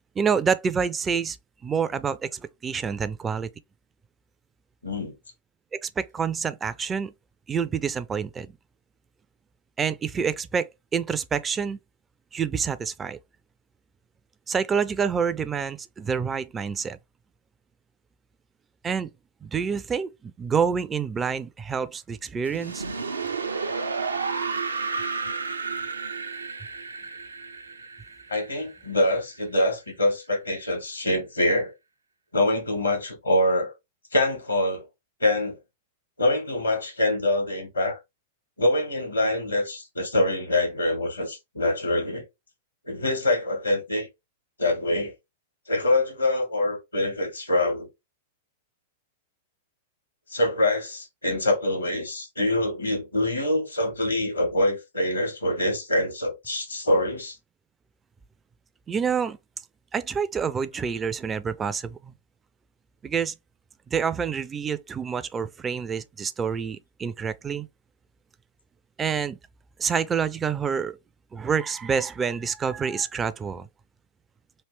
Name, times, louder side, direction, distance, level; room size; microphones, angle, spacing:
voice 1, 0.2-1.4 1.6-3.5 5.7-7.1 7.5-8.5 9.8-11.8 12.3-13.2 14.5-17.0 18.8-19.1 19.4-22.8 58.9-59.4 59.9-62.1 63.0-63.3 63.9-67.7 69.0-69.4 69.8-71.0 71.3-73.7, right 6 dB, 20° right, 0.3 m, -27 dB
sound 1, 22.5-29.4, right 4 dB, 80° right, 0.5 m, -32 dB
voice 2, 28.3-31.7 32.3-33.7 34.1-34.8 35.2-35.6 36.2-38.0 38.6-42.2 42.9-44.1 44.6-45.1 45.7-47.9 50.3-57.3, left 1 dB, 85° left, 1.5 m, -25 dB
3.2 x 2.5 x 3.2 m
figure-of-eight pair, 100°, 0 cm